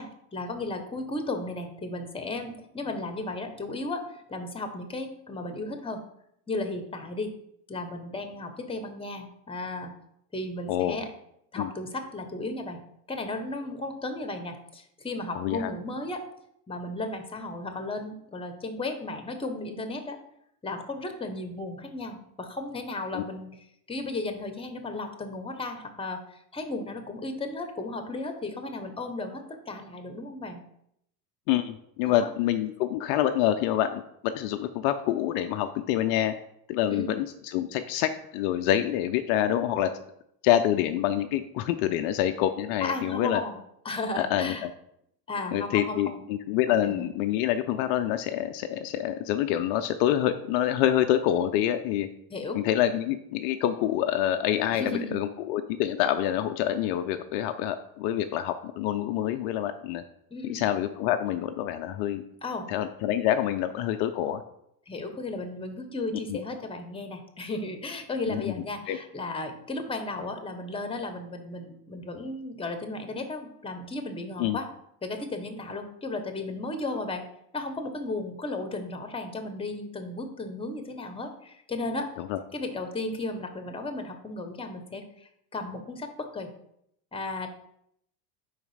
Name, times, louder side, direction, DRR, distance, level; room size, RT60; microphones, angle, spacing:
voice 1, 0.0-6.0 6.5-7.3 7.7-9.9 10.3-11.1 11.5-12.8 13.1-16.2 16.7-20.2 20.6-23.5 23.9-30.6 32.1-32.3 36.9-37.1 42.8-43.6 43.8-44.6 45.3-46.2 46.8-47.1 52.3-52.6 54.8-55.2 60.3-60.6 62.4-62.7 64.9-74.7 75.0-77.2 77.5-82.1 82.5-86.5 87.1-87.5, left 2 dB, 10° left, 6 dB, 0.9 m, -35 dB
voice 2, 15.3-15.7 23.1-23.2 31.5-36.3 36.7-39.9 40.4-43.4 44.2-44.7 45.5-52.1 52.5-60.0 60.4-62.2 62.7-64.4 66.3-66.4 68.3-68.5 68.9-69.0 74.4-74.6 82.2-82.4, left 11 dB, 60° left, 8 dB, 0.5 m, -26 dB
4.9 x 3.9 x 4.9 m, 0.73 s
hypercardioid pair, 85°, 47 cm